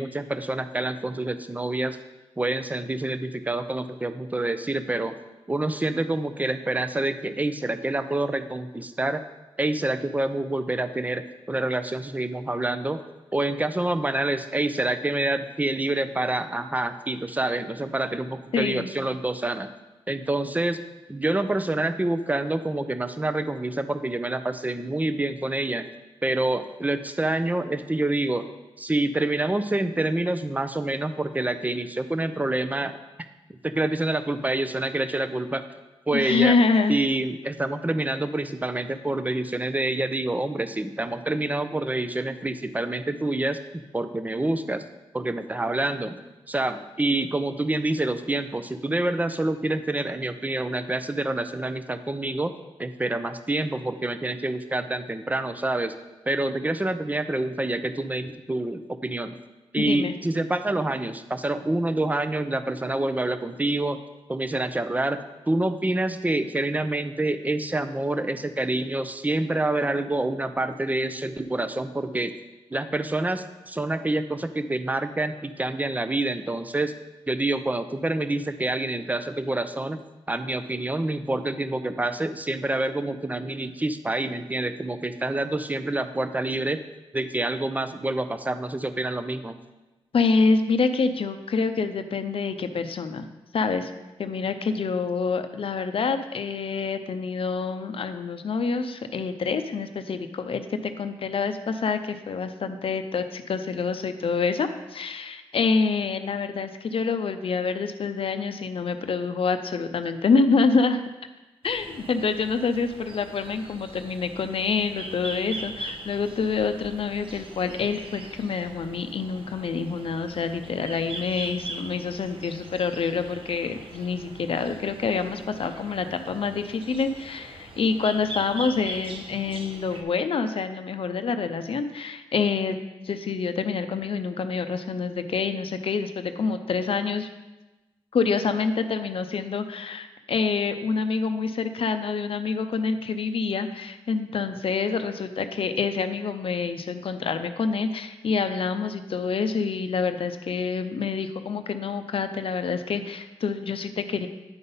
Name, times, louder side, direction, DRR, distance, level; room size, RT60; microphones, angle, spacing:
voice 1, 0.0-2.0 2.4-5.1 5.5-9.2 9.6-13.0 13.3-19.7 20.1-20.8 21.1-25.9 26.2-28.5 28.8-33.0 33.6-35.6 36.1-36.6 36.9-44.8 45.1-46.2 46.5-52.5 52.8-55.9 56.3-59.4 59.7-64.0 64.3-65.2 65.5-72.3 72.7-76.9 77.3-80.0 80.3-86.8 87.1-89.6, right 2 dB, 15° right, 10 dB, 0.6 m, -27 dB
voice 2, 18.5-18.9 36.1-37.0 59.8-60.1 90.1-93.3 93.5-93.9 94.2-111.0 111.6-132.8 133.0-137.3 138.1-154.3, left 4 dB, 60° left, 9 dB, 0.6 m, -26 dB
sound 1, 111.6-130.0, right 2 dB, 60° right, 0.9 m, -41 dB
9.7 x 4.0 x 5.5 m, 1.1 s
cardioid pair, 55°, 10 cm